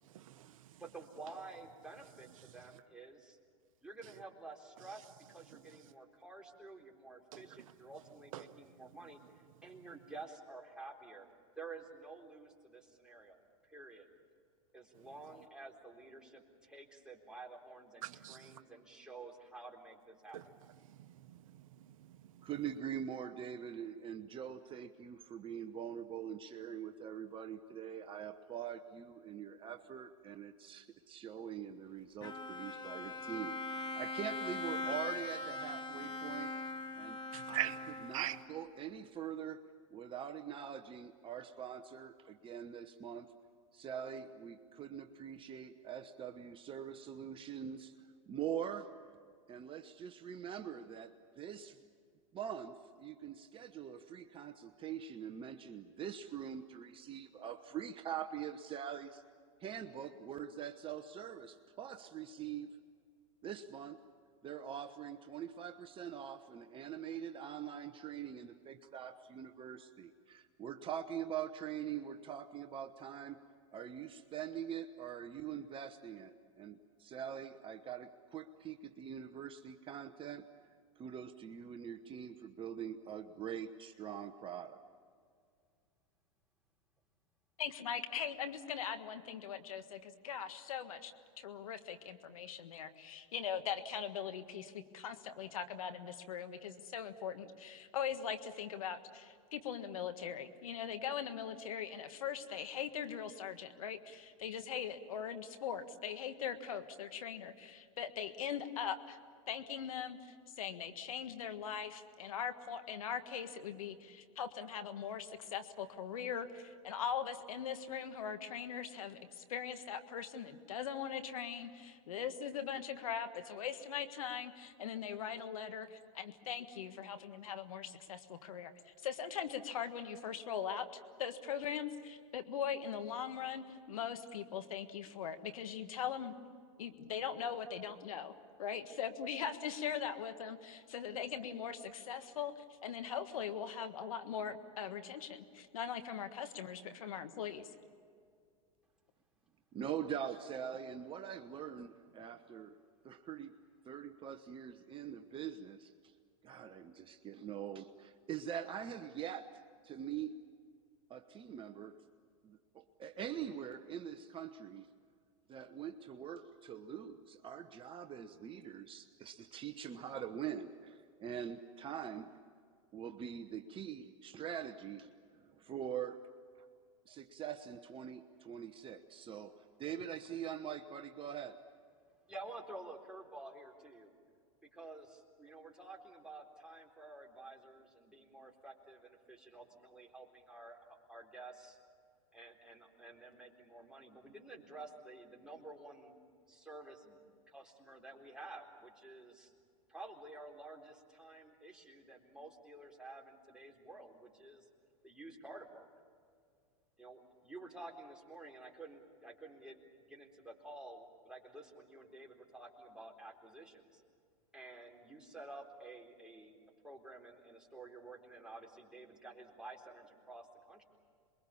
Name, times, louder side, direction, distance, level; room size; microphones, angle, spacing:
voice 1, 0.1-0.8 7.3-7.4 8.3-8.4 18.0-18.5 20.3-20.4 20.9-22.4 37.3-37.8 38.1-38.4, right 13 dB, 70° right, 1.0 m, -42 dB
voice 2, 0.8-3.4 3.8-9.2 9.6-11.3 11.6-14.1 14.7-20.6 179.9-180.0 182.3-184.1 184.6-191.8 192.3-196.2 196.5-199.5 199.9-204.7 205.0-205.9 207.0-209.8 210.1-214.0 214.5-216.6 216.8-220.8, right 2 dB, 5° right, 4.0 m, -51 dB
voice 3, 22.4-36.5 37.0-37.2 37.5-37.7 38.0-39.6 39.9-43.3 43.7-48.9 49.5-51.8 52.3-59.2 59.6-62.8 63.4-64.0 64.4-73.4 73.7-80.5 81.0-84.8 149.7-152.8 153.0-153.6 153.8-155.9 156.4-160.5 161.1-162.0 162.4-164.9 165.5-172.4 172.9-176.2 176.6-176.7 177.1-181.6, right 9 dB, 30° right, 1.0 m, -44 dB
Bowed string instrument, 32.2-38.6, left 2 dB, 25° left, 1.4 m, -41 dB
voice 4, 87.6-109.2 109.5-136.3 136.8-138.3 138.6-147.7, left 8 dB, 75° left, 1.7 m, -41 dB
27.5 x 22.5 x 7.2 m
hypercardioid pair, 105°, 18 cm